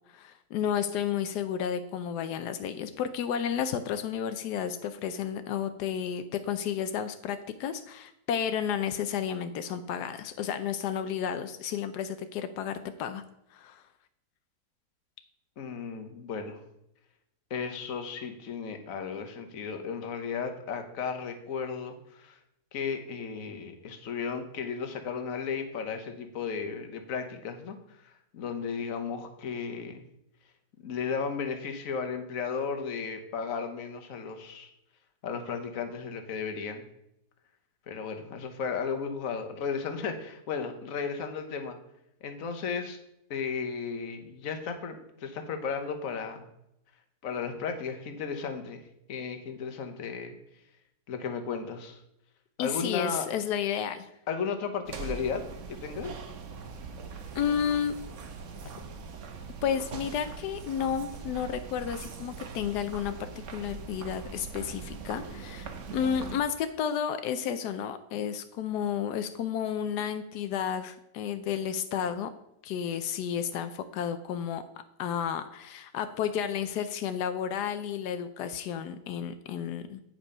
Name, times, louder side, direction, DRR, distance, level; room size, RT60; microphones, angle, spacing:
voice 1, 0.1-13.2 13.5-13.8 52.6-54.1 57.3-57.9 59.6-72.3 72.6-74.6 75.0-80.0, left 8 dB, 85° left, 9 dB, 1.2 m, -32 dB
voice 2, 15.6-16.6 17.5-22.4 22.7-27.8 28.0-30.0 30.8-34.7 35.2-36.8 37.9-41.8 42.2-43.0 43.3-46.5 47.2-48.8 49.1-50.3 51.1-52.0 52.6-53.3 54.3-56.1, left 5 dB, 60° left, 6 dB, 1.4 m, -34 dB
sound 1, 54.9-66.4, right 5 dB, 55° right, 1.1 m, -41 dB
8.9 x 5.3 x 5.4 m, 0.81 s
omnidirectional pair, 1.7 m